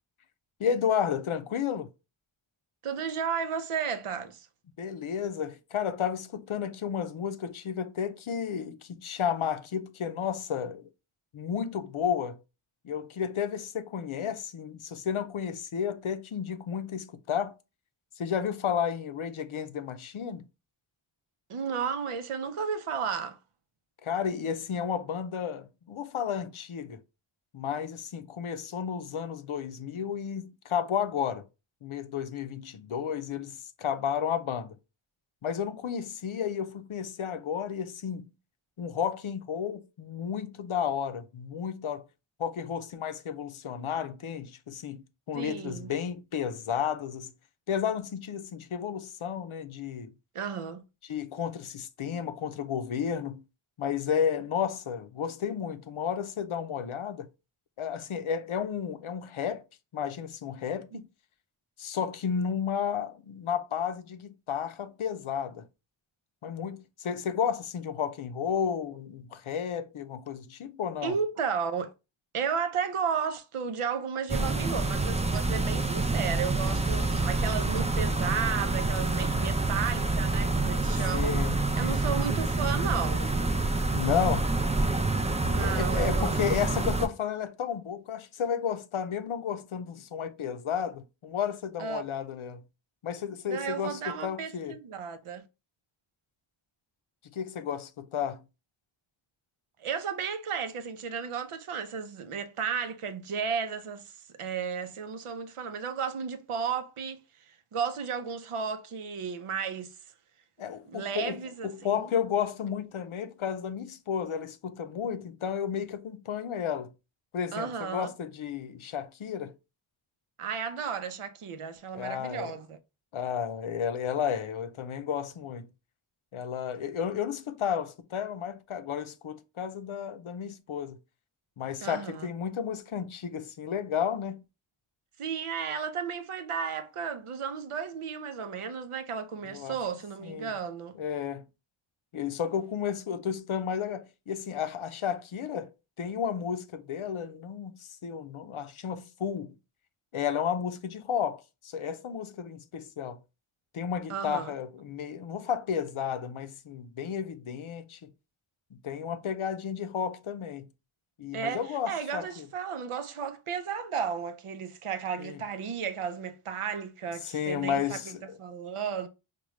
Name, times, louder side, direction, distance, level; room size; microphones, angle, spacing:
voice 1, 0.6-1.9 4.8-10.9 11.3-12.4 12.8-17.5 18.2-20.5 24.0-27.0 27.5-31.4 31.8-34.8 35.4-38.3 38.8-42.0 42.4-47.3 47.7-50.1 51.1-53.4 53.8-57.3 57.8-59.6 59.9-61.1 61.8-65.7 66.4-71.2 81.1-81.6 83.9-84.5 85.5-92.6 93.0-94.8 97.3-98.4 110.6-111.4 111.6-116.9 117.3-119.5 121.9-122.5 123.1-125.7 126.3-131.0 131.6-134.4 139.5-139.8 140.2-140.5 141.0-141.4 142.1-145.7 146.0-149.6 150.1-153.2 153.7-158.1 158.8-160.7 161.2-162.5 165.2-165.4 167.2-168.4, left 8 dB, 75° left, 0.6 m, -32 dB
voice 2, 2.8-4.5 21.5-23.4 45.3-45.9 50.3-50.9 60.9-61.0 71.0-71.9 72.3-83.4 85.4-86.3 91.8-92.0 93.5-95.5 99.8-104.1 104.4-107.2 107.5-110.0 110.9-112.1 117.5-118.1 120.4-122.8 131.8-132.3 135.2-140.9 154.1-154.5 161.3-169.1, right 6 dB, 90° right, 0.6 m, -33 dB
sound 1, 74.3-87.1, right 3 dB, 15° right, 0.4 m, -27 dB
4.8 x 2.3 x 3.1 m
wide cardioid pair, 65°, 49 cm